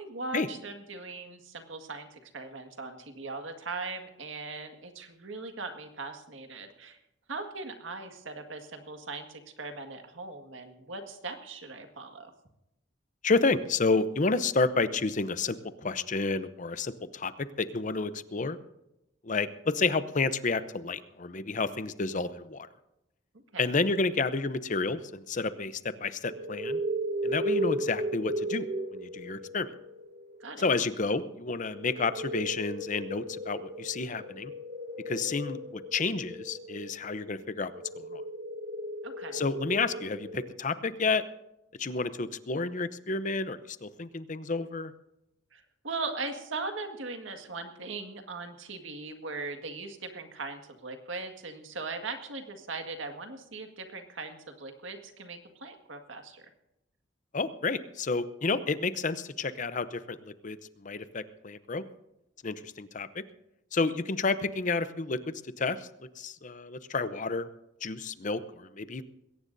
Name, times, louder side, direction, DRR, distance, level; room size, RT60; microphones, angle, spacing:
voice 1, 0.0-7.0 7.3-12.3 23.5-23.7 30.4-30.6 39.0-39.4 45.5-56.4, right 3 dB, 90° right, 6 dB, 1.9 m, -39 dB
voice 2, 13.2-17.3 17.6-18.6 19.2-22.7 23.6-26.8 27.2-28.7 28.9-29.7 30.6-34.5 35.1-38.2 39.3-41.2 41.8-44.9 57.3-61.8 62.4-63.2 63.7-65.2 65.6-65.9 66.2-67.5 67.8-69.0, left 3 dB, 40° left, 13 dB, 0.7 m, -30 dB
sound 1, 26.3-40.5, right 1 dB, 45° right, 1.4 m, -36 dB
21.0 x 17.5 x 2.7 m, 0.90 s
head